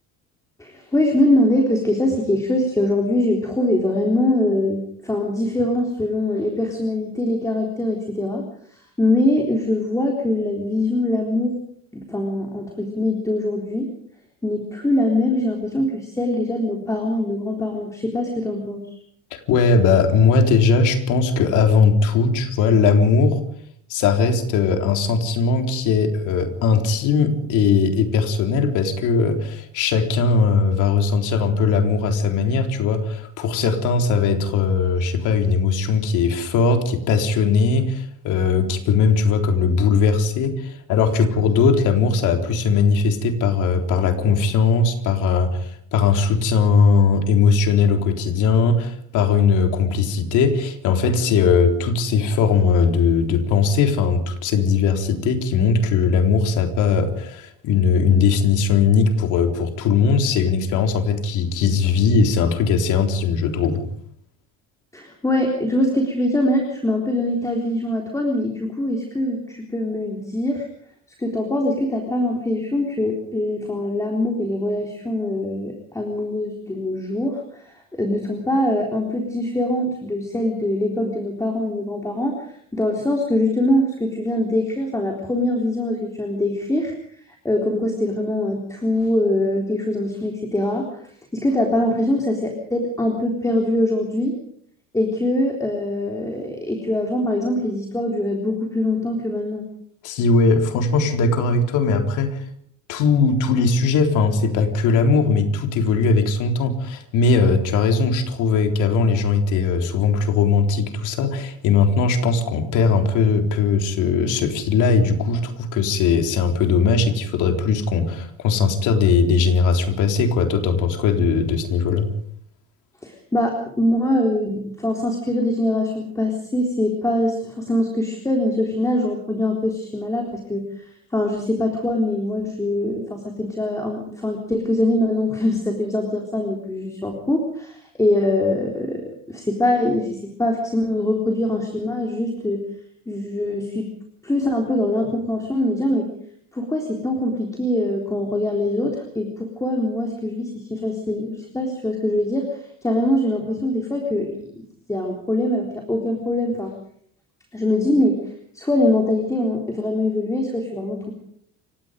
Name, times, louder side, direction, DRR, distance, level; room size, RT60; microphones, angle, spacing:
voice 1, 0.6-8.4 9.0-11.6 11.9-13.9 14.4-19.0 64.9-70.7 71.2-90.9 91.3-94.3 94.9-99.6 123.0-130.6 131.1-142.6 143.1-143.9 144.2-146.1 146.5-152.5 152.8-154.3 154.9-156.7 157.5-158.2 158.5-161.1, left 1 dB, 10° left, 0 dB, 3.7 m, -23 dB
voice 2, 19.3-23.4 23.9-63.8 100.0-102.4 102.9-122.1, left 5 dB, 75° left, 5 dB, 3.8 m, -19 dB
29.0 x 17.5 x 5.2 m, 0.66 s
cardioid pair, 130°, 31 cm